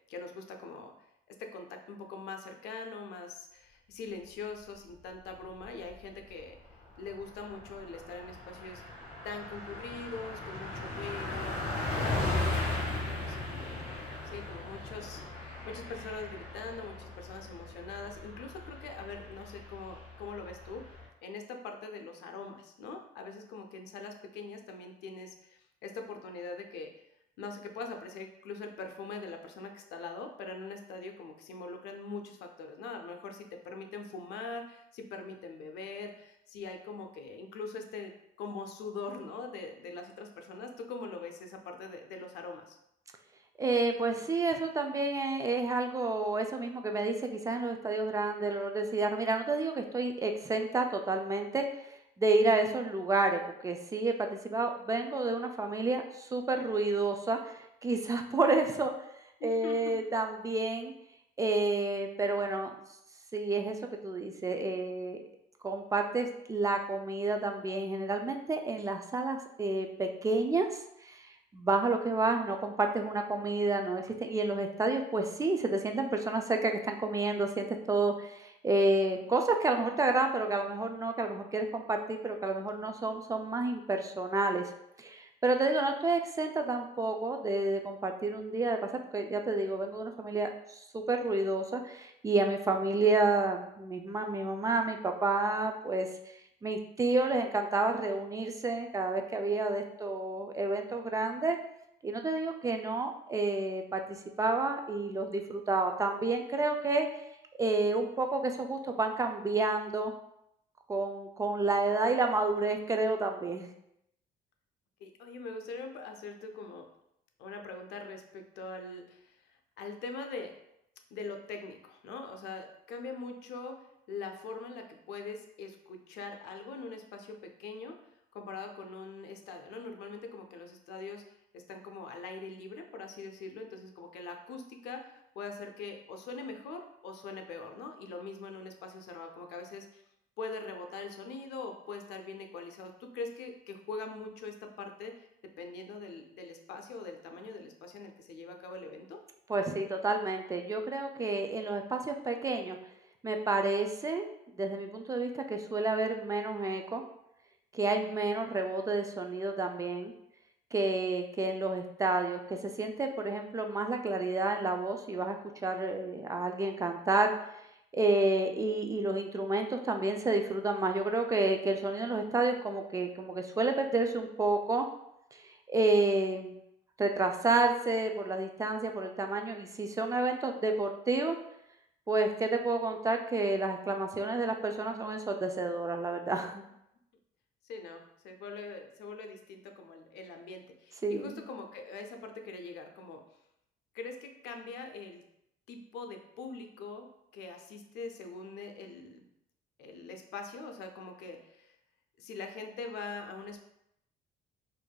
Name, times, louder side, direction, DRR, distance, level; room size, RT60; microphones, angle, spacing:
voice 1, 0.1-0.9 1.3-8.8 9.2-11.6 11.9-13.9 14.2-21.0 21.2-26.9 27.4-38.1 38.4-42.8 52.5-52.7 59.4-60.0 115.0-116.9 117.4-120.5 121.1-128.0 128.3-140.0 140.4-145.3 145.6-149.2 158.0-158.2 187.7-193.2 193.9-195.2 195.7-199.2 199.8-201.8 202.2-203.6, left 4 dB, 80° left, 5 dB, 0.5 m, -43 dB
Car passing by, 5.4-6.0 6.4-6.5 6.8-21.1, left 2 dB, 45° left, 1.3 m, -38 dB
voice 2, 43.6-51.8 52.2-58.9 59.4-60.9 61.4-62.7 63.3-63.8 64.0-65.2 65.6-84.7 85.0-96.1 96.6-101.6 102.0-104.0 104.4-107.1 107.6-110.1 110.9-113.7 149.5-152.8 153.2-154.3 154.6-157.0 157.7-160.1 160.7-165.4 165.6-167.3 167.9-174.9 175.3-176.6 177.0-181.4 182.1-186.6 191.0-191.4, right 2 dB, 20° right, 5 dB, 0.3 m, -30 dB
4.5 x 2.5 x 2.2 m, 0.79 s
cardioid pair, 110°, 17 cm